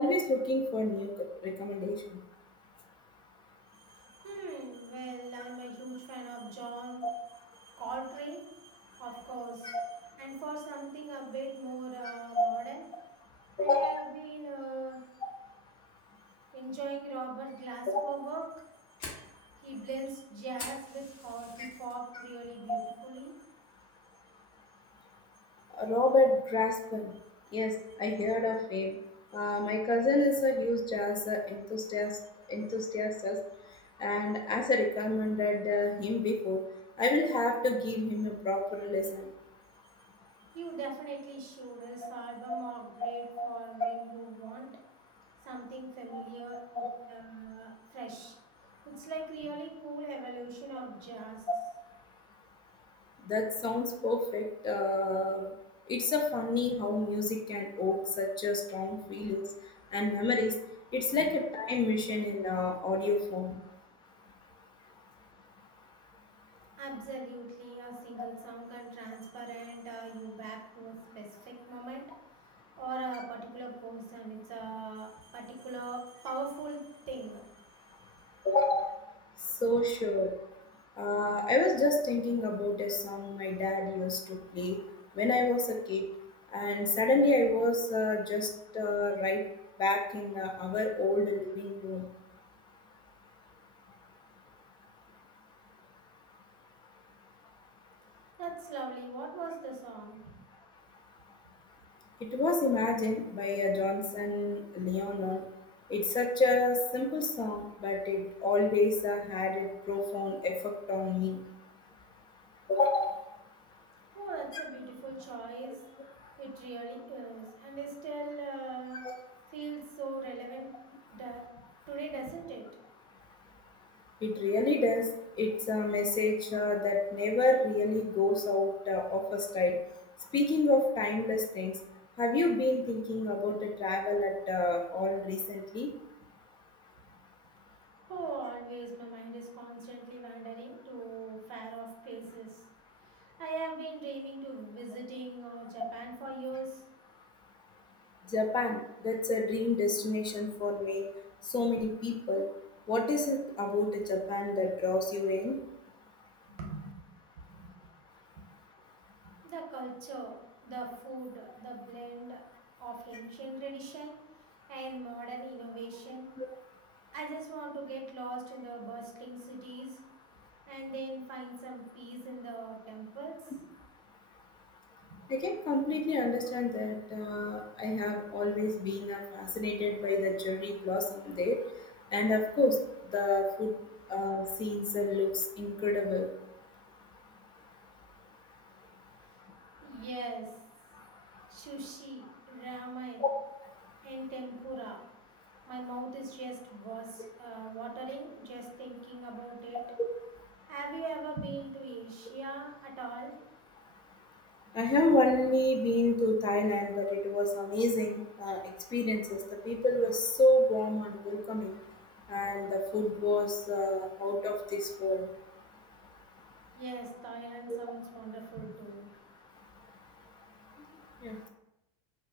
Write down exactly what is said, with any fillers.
Always looking for new recommendation. Hmm, well, I'm a huge fan of John Coltrane, of course. And for something a bit more uh, modern, I have been uh, enjoying Robert Glasper work. He blends jazz with hip hop really beautifully. Robert Glasper. Yes, I heard of him. Uh, my cousin is a huge jazz uh, enthusiast, enthusiast, and as I recommended uh, him before, I will have to give him a proper listen. You definitely should. His album are great for when you want something familiar yet uh, fresh. It's like really cool evolution of jazz. That sounds perfect. Uh, it's a funny how music can evoke such a strong feelings and memories. It's like a time machine in uh, audio form. Absolutely, a single song can transparent uh, you back to a specific moment or a particular person. It's a particular powerful thing. So sure. Uh, I was just thinking about a song my dad used to play when I was a kid, and suddenly I was uh, just uh, right back in uh, our old living room. That's lovely. What was the song? It was imagined by uh, Johnson Leonard. It's such a simple song, but it always uh, had a profound effect on me. Oh, that's a beautiful choice. It really is, and it still uh, feels so relevant da- today, doesn't it? It really does. It's a message uh, that never really goes out uh, of a style. Speaking of timeless things, have you been thinking about the travel at uh, all recently? Oh, always my mind is constantly wandering to far off places. I have been dreaming to visiting uh, Japan for years. Japan, that's a dream destination for me. So many people. What is it about Japan that draws you in? The culture, the food, the blend of ancient tradition and modern innovation. I just want to get lost in the bustling cities and then find some peace in the temples. I can completely understand that. Uh, I have always been uh, fascinated by the cherry blossom there, and of course, the food uh, scenes uh, looks incredible. Yes, sushi, ramen, and tempura. My mouth is just was uh, watering just thinking about it. Have you ever been to Asia at all? I have only been to Thailand, but it was amazing uh, experiences. The people were so warm and welcoming, and the food was uh, out of this world. Yes, Thailand sounds wonderful too. Yeah.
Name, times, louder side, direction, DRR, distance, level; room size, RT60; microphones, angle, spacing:
voice 1, 0.0-1.9 7.0-7.1 9.6-9.8 12.0-12.5 13.6-13.9 17.9-18.0 22.1-22.2 25.7-27.1 27.5-27.7 28.0-28.9 29.3-32.1 32.5-33.4 34.0-36.6 37.0-39.2 43.0-43.1 43.4-43.5 46.1-46.2 46.8-46.9 53.3-55.4 55.9-59.4 59.9-60.5 60.9-63.6 78.4-78.9 79.6-80.3 81.0-84.8 85.2-86.1 86.5-88.5 88.7-89.4 89.8-92.1 102.3-105.4 105.9-111.4 112.7-113.1 114.5-114.6 119.0-119.1 124.2-125.1 125.4-129.8 130.3-131.7 132.2-135.9 148.3-151.1 151.5-152.4 152.9-155.6 166.4-166.5 175.3-181.6 182.1-182.8 183.1-183.7 184.1-185.3 185.6-186.3 193.2-193.3 204.7-208.6 208.9-209.4 209.6-211.7 212.3-215.3 221.2-221.5, left 2 dB, 25° left, 4 dB, 0.3 m, -29 dB
voice 2, 3.9-7.0 7.6-9.8 10.2-12.8 13.6-15.0 16.5-18.4 19.1-23.3 40.5-44.7 45.4-48.4 48.8-51.4 66.8-72.0 72.8-77.7 78.1-78.2 98.4-100.4 101.4-101.5 114.1-115.8 116.4-119.0 119.5-120.7 121.1-122.7 138.0-142.6 143.1-146.8 150.5-150.6 156.5-157.7 158.4-158.5 159.4-160.3 160.6-162.4 162.8-164.1 164.7-166.3 167.1-170.0 170.7-173.4 175.1-175.2 189.8-190.5 191.5-193.2 194.0-195.0 195.7-199.8 200.7-203.4 216.8-219.1, right 3 dB, 70° right, 1 dB, 0.7 m, -41 dB
Fire, 18.4-22.0 22.4-22.8 23.1-23.3 23.8-24.1, left 2 dB, 45° left, 1.1 m, -46 dB
2.4 x 2.3 x 2.6 m, 0.86 s
hypercardioid pair, 90°, 19 cm